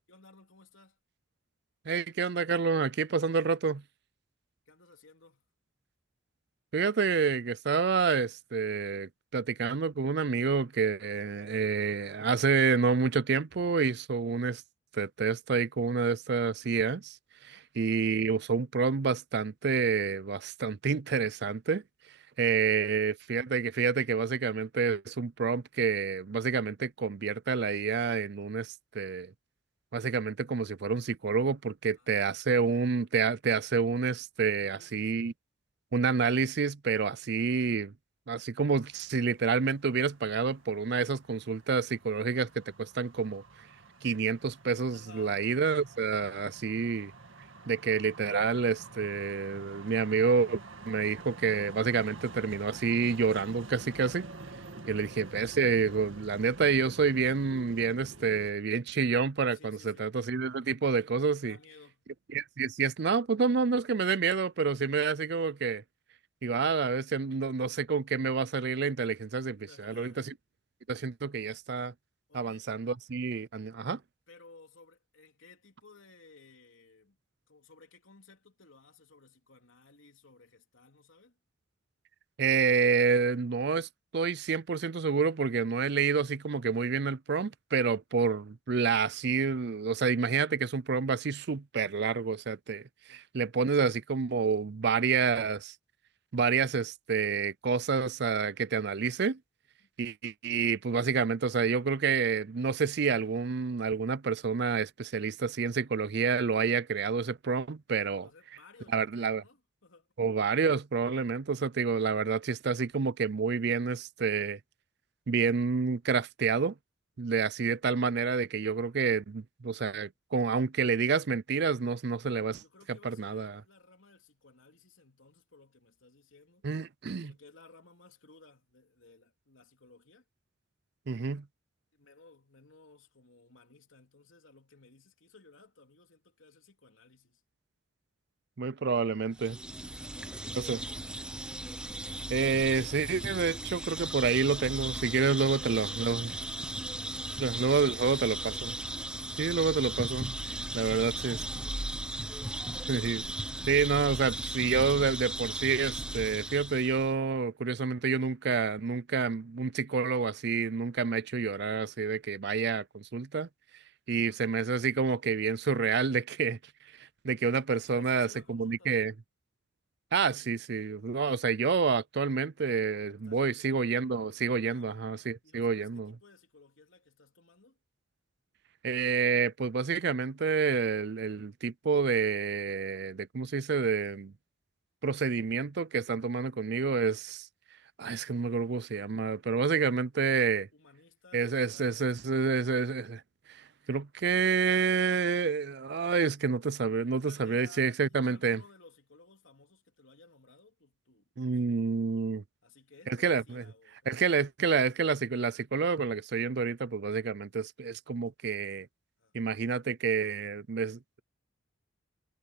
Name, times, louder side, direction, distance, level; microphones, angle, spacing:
voice 1, 0.1-1.0 4.7-5.5 11.5-11.7 17.4-17.7 22.7-22.9 32.0-32.7 34.5-35.1 44.9-45.5 54.5-54.8 59.5-60.1 61.4-62.1 69.6-70.3 72.3-72.7 74.3-77.2 77.5-81.4 89.0-89.2 93.1-93.3 99.8-99.9 108.2-110.1 117.2-117.6 122.6-126.6 127.2-130.2 131.9-137.4 139.8-141.5 145.0-148.7 149.3-149.9 150.6-152.4 164.1-164.4 167.9-169.0 173.2-173.8 174.6-175.1 175.4-177.8 185.3-185.4 190.7-192.9 197.1-201.9 202.6-204.1 209.2-209.3, left 3 dB, 80° left, 3.2 m, -58 dB
voice 2, 1.9-3.8 6.7-14.6 14.9-17.2 17.4-21.8 22.4-29.3 29.9-35.3 35.9-37.9 38.3-43.4 44.0-47.1 47.7-54.3 54.9-61.6 62.3-65.8 66.4-70.3 70.9-71.9 72.3-74.0 82.4-95.7 96.3-99.4 100.0-108.3 108.9-109.4 110.2-114.6 115.3-116.7 117.2-122.6 123.0-123.5 126.6-127.3 131.1-131.4 138.6-139.6 140.6-140.8 142.3-146.3 147.4-148.7 149.4-150.4 150.7-151.4 152.9-153.2 153.7-163.5 164.1-166.6 167.2-169.1 170.1-176.1 178.8-184.3 185.0-187.5 188.0-190.7 191.3-193.2 193.9-198.6 201.4-202.4 203.1-203.6 204.1-208.9 209.3-211.2, right 5 dB, 55° right, 0.5 m, -28 dB
sound 1, 38.8-58.5, right 3 dB, 75° right, 1.8 m, -48 dB
sound 2, 139.3-157.1, right 1 dB, 5° right, 0.7 m, -37 dB
head